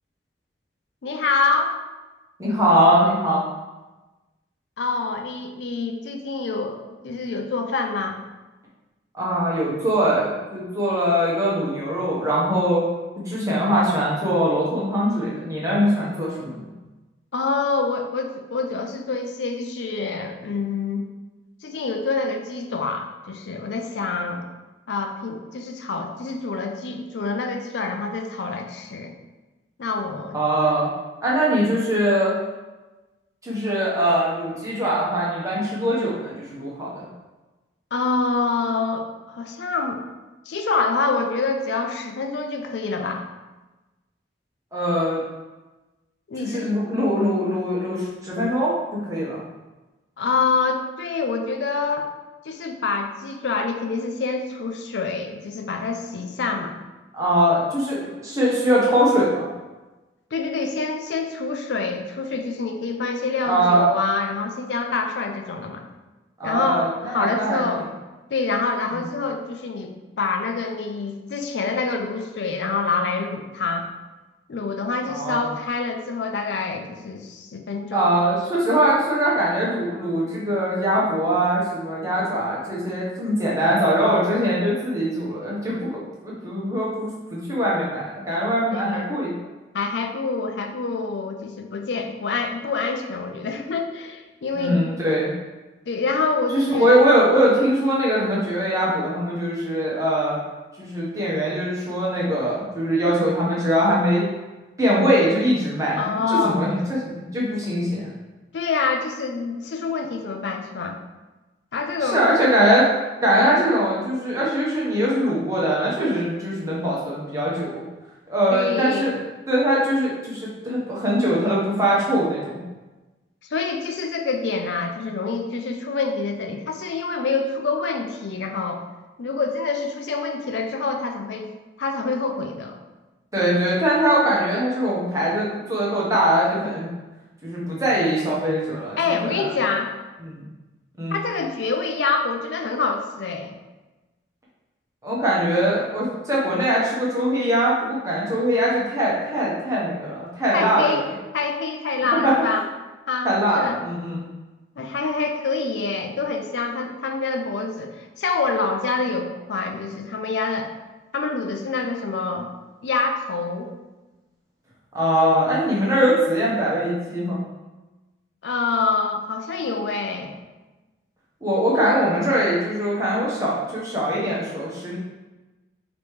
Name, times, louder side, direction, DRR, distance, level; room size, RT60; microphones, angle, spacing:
voice 1, 1.0-1.8 4.8-8.2 17.3-21.1 21.6-24.5 24.9-29.1 29.8-30.4 37.9-40.0 40.5-43.2 46.3-46.7 50.2-52.1 52.5-56.8 60.3-65.9 66.4-67.9 68.3-73.9 74.5-78.1 78.7-78.8 88.7-89.0 89.4-89.5 89.7-94.9 95.9-97.0 106.0-106.6 108.5-111.0 111.7-112.3 118.5-119.1 123.5-128.8 129.2-131.5 131.8-132.8 139.0-139.9 141.1-143.5 150.5-151.1 151.3-152.6 153.1-153.8 154.8-160.7 161.1-162.5 162.8-163.7 168.4-170.4, left 4 dB, 85° left, 5 dB, 0.4 m, -26 dB
voice 2, 2.4-3.4 9.1-12.8 13.3-16.7 30.3-30.9 31.2-32.3 33.4-37.1 44.7-45.2 46.4-49.4 57.1-59.5 63.5-63.8 66.4-67.6 68.9-69.0 75.1-75.4 77.9-89.3 94.5-95.3 96.5-100.4 100.8-104.2 104.8-108.1 112.1-112.9 113.2-117.8 118.3-119.1 119.5-122.6 133.3-136.9 137.4-139.0 139.2-139.5 140.2-140.4 141.0-141.2 145.0-151.0 152.2-152.3 153.2-154.3 164.9-167.4 171.4-174.9, equal, 20° right, -6 dB, 1.0 m, -22 dB
5.1 x 3.0 x 3.1 m, 1.1 s
head